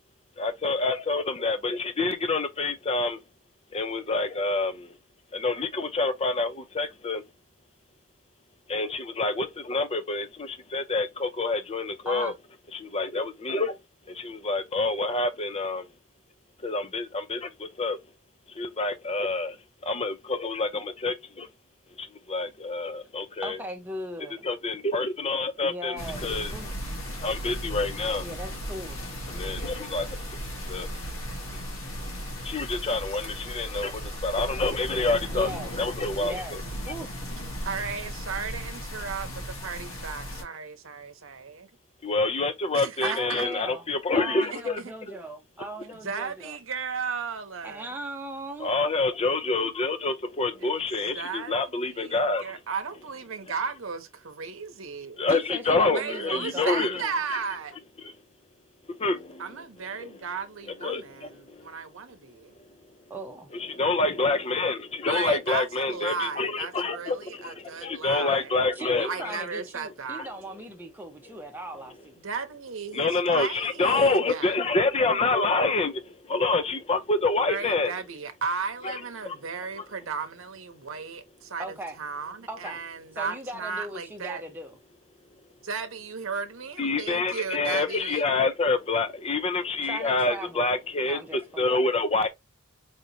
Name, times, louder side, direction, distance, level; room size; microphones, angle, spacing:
voice 1, 0.4-3.2 3.7-4.9 5.3-7.2 8.7-12.3 12.7-13.8 14.1-15.9 16.6-18.0 18.5-19.6 19.8-21.5 22.0-23.6 24.4-25.9 26.2-26.5 27.2-28.2 29.3-30.1 30.7-31.0 32.5-33.9 34.2-34.7 35.0-35.5 35.8-36.6 42.0-44.8 48.6-52.4 55.2-57.0 59.0-59.6 60.0-60.1 60.8-61.7 63.5-69.4 72.9-77.9 78.8-79.0 79.2-79.4 86.8-92.3, left 3 dB, 30° left, 0.6 m, -27 dB
voice 2, 23.4-24.5 25.6-26.2 26.5-26.7 28.2-29.0 35.3-35.7 36.2-36.6 36.9-37.2 43.0-43.8 44.1-46.6 47.6-48.7 55.3-57.2 63.1-63.5 68.8-72.2 81.6-82.0 82.5-82.8 83.1-84.8 89.8-90.7 91.0-91.8, right 1 dB, 10° right, 0.9 m, -38 dB
sound 1, 26.0-40.4, equal, 80° left, 1.4 m, -36 dB
voice 3, 37.6-41.7 42.7-43.5 44.5-44.9 45.9-48.0 50.6-50.8 51.1-55.3 55.8-57.7 59.4-62.6 65.1-68.5 69.0-70.3 72.2-74.6 77.5-84.4 85.6-88.2, right 5 dB, 65° right, 0.9 m, -35 dB
5.0 x 2.9 x 2.7 m
head